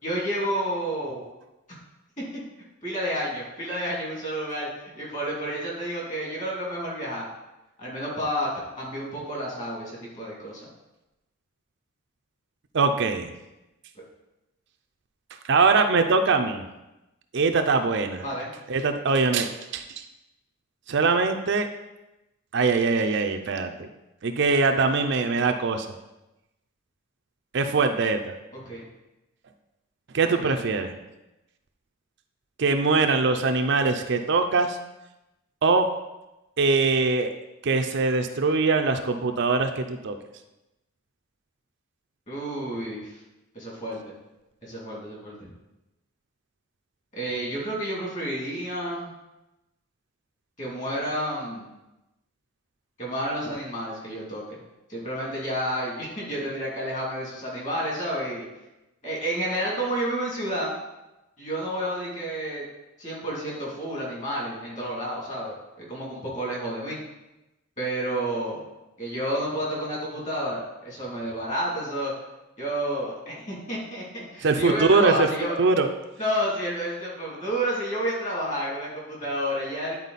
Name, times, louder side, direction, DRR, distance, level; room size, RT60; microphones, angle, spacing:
voice 1, 0.0-1.2 1.7-1.8 2.8-7.3 7.8-8.5 8.8-10.7 18.2-18.5 28.5-28.9 30.4-30.8 42.3-43.2 43.5-44.1 44.6-45.5 47.1-49.1 50.6-51.7 53.0-54.6 54.9-58.4 59.0-60.8 61.4-62.6 63.0-67.0 67.8-68.6 69.0-72.1 72.6-75.6 76.2-79.9, equal, 35° left, -4 dB, 2.6 m, -30 dB
voice 2, 12.7-13.3 15.4-16.6 17.3-18.2 18.7-19.8 20.9-21.7 22.5-23.9 24.2-25.9 27.5-28.3 30.1-30.9 32.6-34.8 35.6-35.9 36.6-37.3 37.6-40.2 74.4-75.3 75.6-75.9, right 4 dB, 55° right, 6 dB, 0.5 m, -22 dB
9.8 x 4.4 x 4.1 m, 0.97 s
head